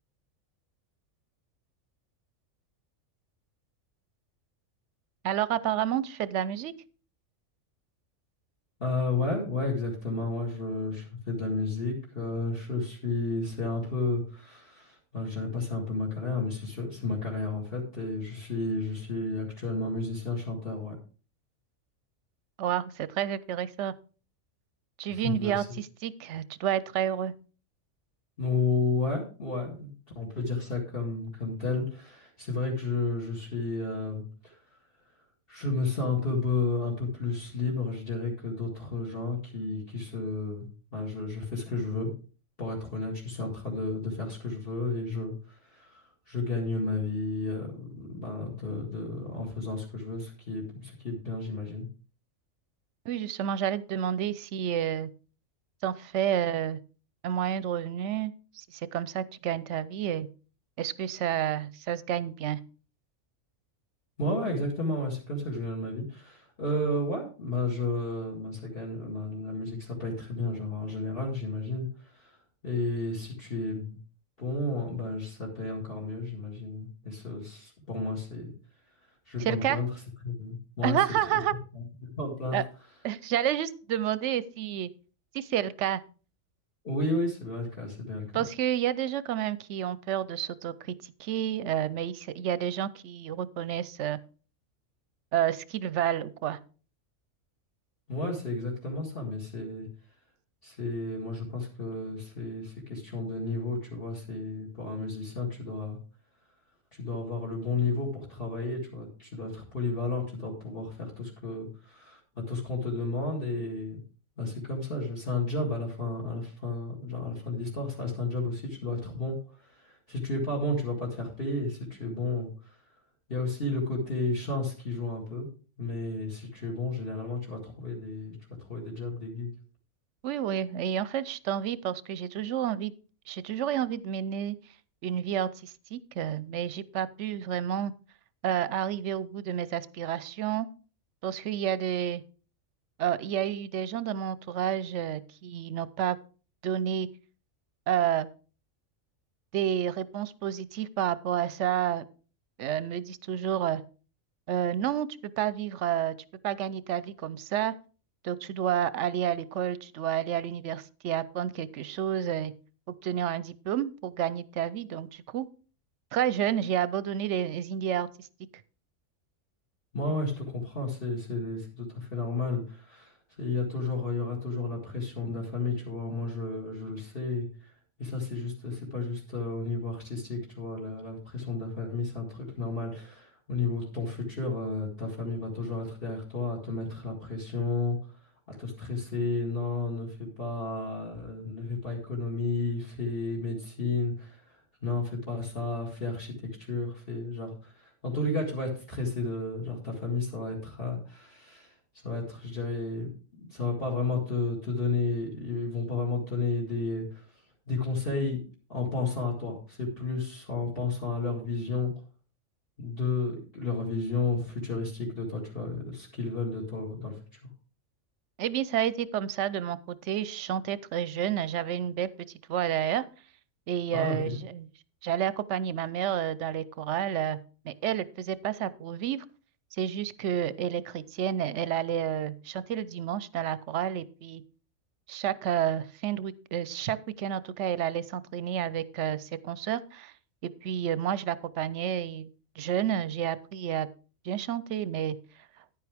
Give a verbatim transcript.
Alors apparemment, tu fais de la musique? Euh, ouais, ouais, exactement. Ouais, je, je fais de la musique. Euh, je suis, c'est un peu, euh, je dirais pas c'est un peu ma carrière, mais c'est sûr, c'est ma carrière en fait. Et je suis, je suis actuellement musicien, chanteur, ouais. Wow, c'est très intéressant. Tu vis une vie Merci. artistique, tu dois être très heureux. Ouais, ouais, on peut dire ça comme, comme tel. C'est vrai que je, je suis, euh, je me sens un peu, be- un peu plus libre, je dirais, que d'autres gens qui, qui se, ben, je, je fais ce que je veux. Pour être honnête, je suis en train de, de faire ce que je veux et je, je gagne ma vie, euh, ben, de, de- en faisant ce que je veux, ce qui est, ce qui est bien, j'imagine. Oui, justement, j'allais te demander si euh, t'en fais euh, un moyen de revenu, si c'est comme ça que tu gagnes ta vie, et est-ce que ça, ça se gagne bien? Ouais, ouais, exactement, ouais, c'est comme ça que je gagne ma vie. Euh, ouais, ben, je, ben, ça gagne, ben, la musique, ça paye très bien, genre, en général, j'imagine. Et si tu es bon, ben, ça paye encore mieux, j'imagine. Et ce, ce- pour moi, c'est, je vais C'est pas le me cas? plaindre, c'est très bien. Ouais, c'est très bien, je vais pas me Euh, plaindre. J'allais juste demander si, si c'est le cas. Oui, oui, c'est bien le cas, c'est bien le cas. Parce qu'il y a des gens quand même qui ont peur de s'autocritiquer, euh, mais il s- il y a des gens qui reconnaissent euh, euh, ce qu'ils valent, quoi. Ouais, c'est exactement ça, mais c'est, c'est, moi je pense que c'est, c'est question de niveau, tu vois, c'est, pour un musicien, tu dois, tu dois avoir le bon niveau pour travailler, tu vois, tu dois être polyvalent, tu dois pouvoir faire tout ce que, bah, tout ce qu'on te demande et bah, c'est comme ça, je- c'est un job à la fin, à la fin, genre à la fin de l'histoire, ça reste un job aussi, tu dois être bon. Si tu es pas bon, tu vas pas te faire payer, et si tu es bon, il y a aussi le côté chance qui joue un peu, mais si tu es bon, généralement, tu vas trouver des, tu vas trouver des jobs, des gigs. Oui, oui. Et en fait, je t'envie parce que j'ai toujours envie, j'ai toujours eu envie de mener une vie artistique, euh, mais j'ai pas pu vraiment euh, arriver au bout de mes aspirations parce qu'il y a des, euh, il y a eu des gens dans mon entourage euh, qui n'ont pas donné euh, des réponses positives par rapport à ça, euh, me disent toujours euh, euh, non, tu peux pas vivre, euh, tu peux pas gagner ta vie comme ça. Donc tu dois aller à l'école, tu dois aller à l'université apprendre quelque chose, euh, obtenir un diplôme pour gagner ta vie. Donc du coup, très jeune, j'ai abandonné les, les idées artistiques. Moi, ouais, je te comprends, c'est c'est- c'est tout à fait normal. C'est- Il y a toujours, il y aura toujours la pression de la famille, tu vois. Moi, je, je le sais. Et ça, c'est juste, c'est pas juste euh, au niveau artistique, tu vois. La, la pression de la famille, c'est un truc normal. Au niveau de ton futur, euh, ta famille va toujours être derrière toi, à te mettre la pression, à te stresser. Non, ne fais pas, euh, ne fais pas économie, fais médecine. Non, fais pas ça, fais architecture, fais genre. Dans tous les cas, tu vas être stressé de genre ta famille, ça va être, euh, ça va être, je dirais, ça va pas vraiment te, te donner, ils vont pas vraiment te donner des, des conseils en pensant à toi. C'est plus en pensant à leur vision de leur vision futuristique de toi, tu vois, ce qu'ils veulent de toi dans le futur. Eh bien, ça a été comme ça de mon côté. Je chantais très jeune, j'avais une belle petite voix d'ailleurs. Et Ah, euh, ok. je- j'allais accompagner ma mère euh, dans les chorales, euh, mais elle, elle faisait pas ça pour vivre. C'est juste que elle est chrétienne, elle allait euh, chanter le dimanche dans la chorale et puis chaque euh, fin de week- euh, chaque week-end en tout cas, elle allait s'entraîner avec euh, ses consoeurs. Et puis euh, moi, je l'accompagnais et jeune, j'ai appris à bien chanter, mais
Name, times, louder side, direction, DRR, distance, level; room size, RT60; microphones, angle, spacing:
voice 1, 5.2-6.7 22.6-23.9 25.0-27.3 53.1-55.1 55.8-56.8 57.2-60.3 60.8-62.6 79.4-79.8 80.8-81.5 82.5-82.6 83.0-84.9 85.3-86.0 88.3-94.2 95.3-96.6 130.2-132.9 133.3-134.6 135.0-137.9 138.4-140.7 141.2-142.2 143.0-146.2 146.6-147.1 147.9-148.3 149.5-152.0 152.6-153.8 154.5-156.1 156.4-157.7 158.2-162.5 162.9-165.5 166.1-168.3 218.4-222.1 222.5-223.1 223.7-224.7 225.0-227.4 227.6-229.2 229.8-234.4 235.1-240.1 240.4-242.3 242.6-243.9 244.2-245.2, right 10 dB, 65° right, 17 dB, 0.9 m, -30 dB
voice 2, 8.8-20.9 25.1-25.7 28.4-34.6 35.5-40.7 40.9-42.1 42.6-51.9 64.2-72.4 72.6-74.0 74.4-78.5 79.3-79.9 80.2-81.0 81.3-81.4 81.7-82.6 86.8-88.5 98.1-99.9 100.6-106.0 107.0-114.0 114.4-122.8 123.3-125.5 125.8-129.5 169.9-177.7 178.0-188.0 188.5-201.7 202.0-203.1 203.4-207.3 207.7-208.4 208.7-211.9 212.8-217.2 223.9-224.4, left 3 dB, 45° left, 0 dB, 2.1 m, -32 dB
10.0 x 9.5 x 3.4 m, 0.36 s
omnidirectional pair, 1.4 m